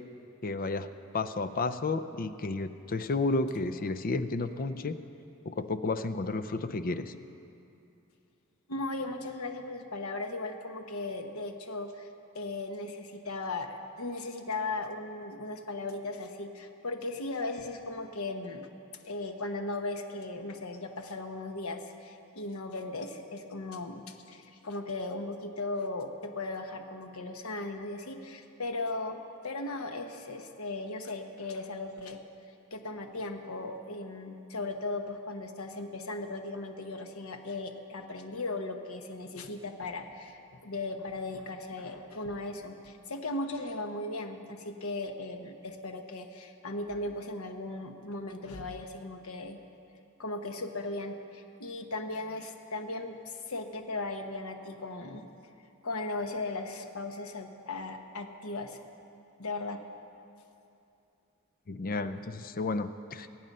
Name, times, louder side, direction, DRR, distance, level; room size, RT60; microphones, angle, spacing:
voice 1, 0.4-0.9 1.1-4.9 5.5-7.1 61.7-63.3, left 3 dB, 40° left, 11 dB, 0.5 m, -32 dB
voice 2, 8.7-12.1 12.3-18.7 19.0-32.2 32.7-49.6 50.2-55.3 55.8-58.8 59.4-59.8, left 2 dB, 85° left, 5 dB, 1.1 m, -37 dB
23.0 x 8.9 x 5.4 m, 2.7 s
head